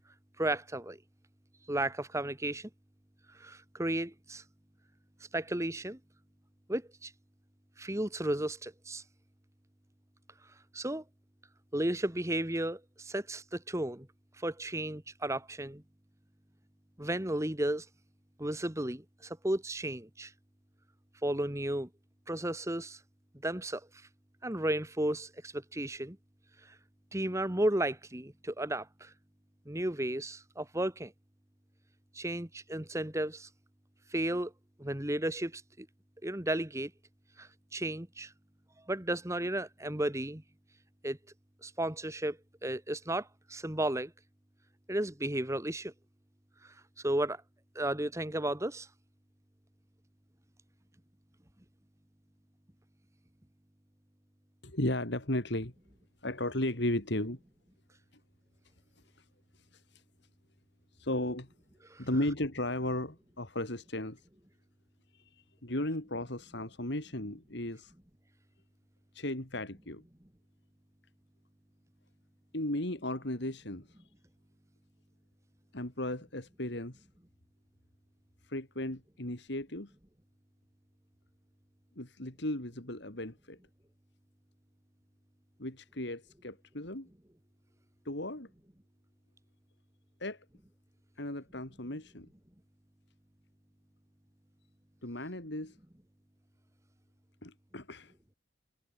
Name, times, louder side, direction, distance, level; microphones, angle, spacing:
voice 1, 0.4-1.0 1.7-2.7 3.3-4.4 5.3-6.0 6.7-7.1 7.8-9.0 10.7-11.0 11.7-14.1 14.4-15.8 17.0-17.8 18.4-20.3 21.2-21.9 22.3-23.0 23.4-23.8 24.4-26.2 27.1-29.1 29.6-31.1 32.1-33.5 34.1-34.5 34.8-35.9 36.2-36.9 37.4-38.3 38.9-40.4 41.0-41.2 41.6-44.1 44.9-45.9 47.0-47.4 47.7-48.9 61.9-62.0, right 1 dB, 15° right, 1.5 m, -33 dB
voice 2, 54.6-55.7 56.2-57.4 59.7-60.0 61.0-61.5 62.0-64.2 65.1-67.9 69.1-70.0 72.5-74.0 75.7-77.0 78.4-79.9 82.0-83.6 85.6-87.1 88.0-88.5 90.2-90.4 91.2-92.3 95.0-95.8 97.4-98.1, left 1 dB, 60° left, 3.1 m, -35 dB
head